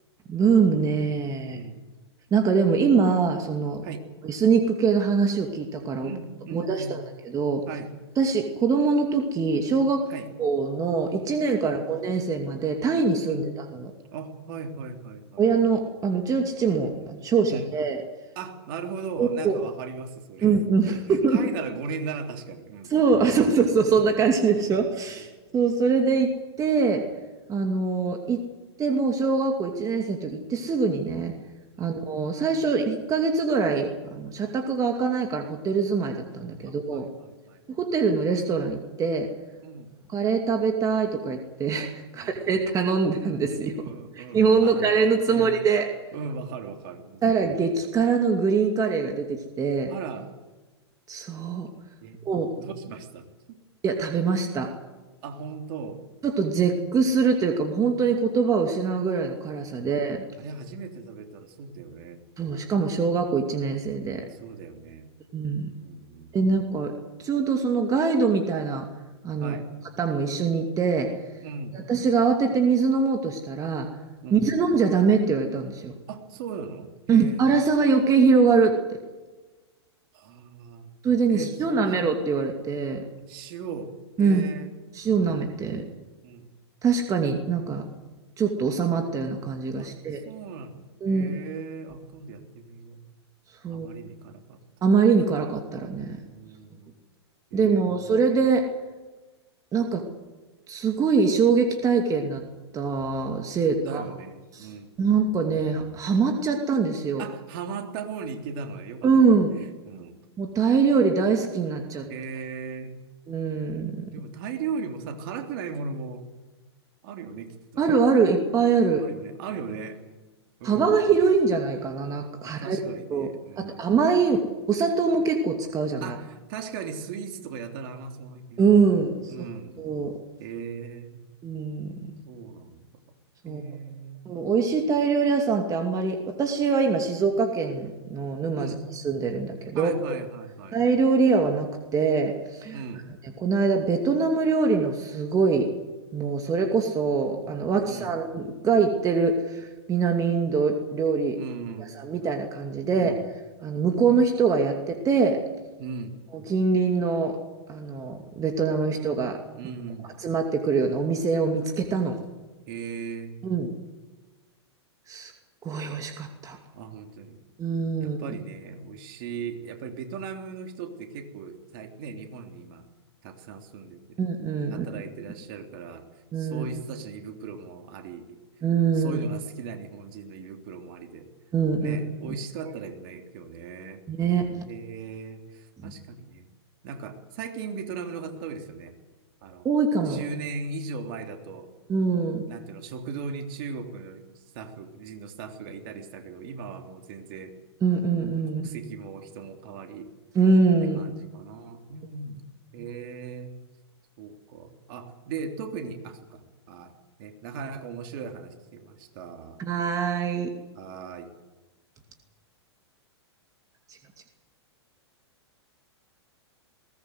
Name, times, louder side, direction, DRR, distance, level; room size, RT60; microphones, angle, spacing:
voice 1, 0.3-1.6 2.3-3.8 4.2-6.1 6.5-7.6 8.2-10.1 10.4-13.9 15.4-18.0 19.2-19.6 20.4-21.4 22.9-27.1 27.5-28.4 28.8-31.3 31.8-37.0 37.7-39.3 40.1-43.8 44.2-45.9 47.2-49.9 51.1-51.7 52.3-52.5 53.8-54.7 56.2-60.2 62.4-64.3 65.3-65.7 66.3-66.9 67.2-68.9 69.2-69.6 70.0-71.2 71.7-73.9 74.3-75.9 77.1-79.0 81.0-83.0 84.2-84.4 84.9-85.9 86.8-87.9 88.4-90.2 91.0-91.3 93.6-93.9 94.8-96.2 97.5-98.7 99.7-100.0 100.7-102.4 102.7-104.0 104.6-104.7 105.0-107.2 109.0-109.6 110.4-112.1 113.3-114.1 117.8-119.1 120.6-122.8 123.1-123.3 123.6-126.2 128.6-129.5 129.8-130.2 131.4-131.9 133.4-133.6 134.3-140.2 140.7-142.8 143.4-145.7 146.1-151.4 152.0-153.2 153.6-155.4 156.3-157.4 157.7-159.4 160.2-162.2 163.4-163.7 165.1-165.3 165.6-166.6 167.6-168.4 174.2-174.9 176.3-176.7 178.6-179.2 181.5-182.0 182.3-182.4 184.1-184.7 189.6-190.2 191.9-192.4 197.8-198.6 200.3-201.0 209.6-210.5, right 5 dB, 25° right, 4 dB, 2.5 m, -23 dB
voice 2, 6.0-7.0 7.7-7.9 10.1-10.3 11.6-11.9 13.3-13.5 14.1-15.5 17.5-17.7 18.4-20.5 20.8-22.9 23.3-23.5 24.6-24.7 25.1-25.6 31.8-32.0 36.6-37.6 39.6-40.0 42.1-42.4 43.8-44.8 45.3-45.5 46.1-47.4 49.9-50.3 52.0-52.2 52.5-53.6 55.2-56.0 60.4-62.2 64.3-65.1 65.8-66.3 69.4-69.7 71.4-71.8 74.2-74.4 76.1-77.5 80.1-80.9 81.3-81.8 83.3-84.7 86.2-86.5 89.8-93.0 93.7-94.6 96.2-96.9 97.5-98.1 103.7-104.9 107.2-109.3 109.8-110.1 112.1-113.0 114.1-116.2 117.0-117.9 119.0-120.0 120.6-121.0 122.4-123.9 126.0-129.0 129.3-129.8 130.4-131.2 132.3-132.8 133.4-134.2 138.6-138.8 139.7-140.8 142.7-143.1 147.8-148.1 151.3-152.0 152.9-153.2 155.8-156.2 159.5-160.2 162.7-163.3 166.7-167.4 168.0-172.9 173.2-174.0 174.7-176.0 176.3-178.4 178.9-181.3 181.8-184.0 184.7-186.5 186.8-188.9 189.4-189.7 190.0-191.7 192.5-197.5 198.5-200.1 200.9-202.4 202.7-203.5 204.2-206.4 206.7-206.9 207.2-209.6 210.7-211.3, right 5 dB, 50° right, 4 dB, 3.5 m, -38 dB
21.5 x 18.5 x 8.1 m, 1.2 s
hypercardioid pair, 115°, 14 cm